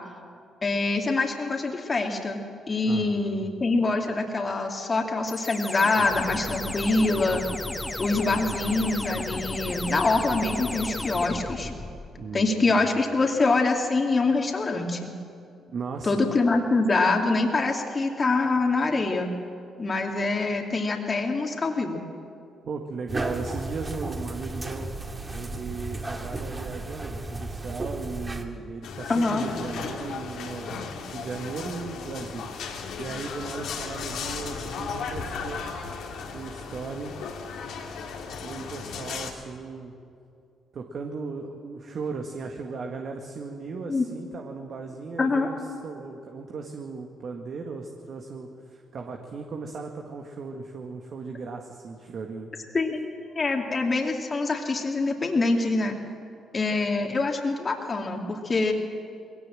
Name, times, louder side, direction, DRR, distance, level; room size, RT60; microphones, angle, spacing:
voice 1, 0.6-2.4 2.7-7.4 8.0-11.7 12.3-15.1 16.0-19.3 19.8-22.0 29.1-29.4 43.9-44.0 45.2-45.5 52.7-53.1 53.3-55.9 56.5-58.7, left 3 dB, 40° left, 1 dB, 2.5 m, -25 dB
voice 2, 2.9-3.5 12.2-12.9 15.7-16.2 22.7-24.9 25.3-32.5 33.0-35.6 36.3-37.1 38.4-39.9 40.7-52.5, right 4 dB, 55° right, 3 dB, 1.8 m, -36 dB
sound 1, 5.3-12.1, left 2 dB, 15° left, 2.3 m, -34 dB
sound 2, 23.1-28.4, right 2 dB, 25° right, 2.7 m, -34 dB
sound 3, 28.8-39.3, left 5 dB, 70° left, 2.4 m, -36 dB
22.0 x 17.5 x 7.7 m, 2.4 s
hypercardioid pair, 45°, 0 cm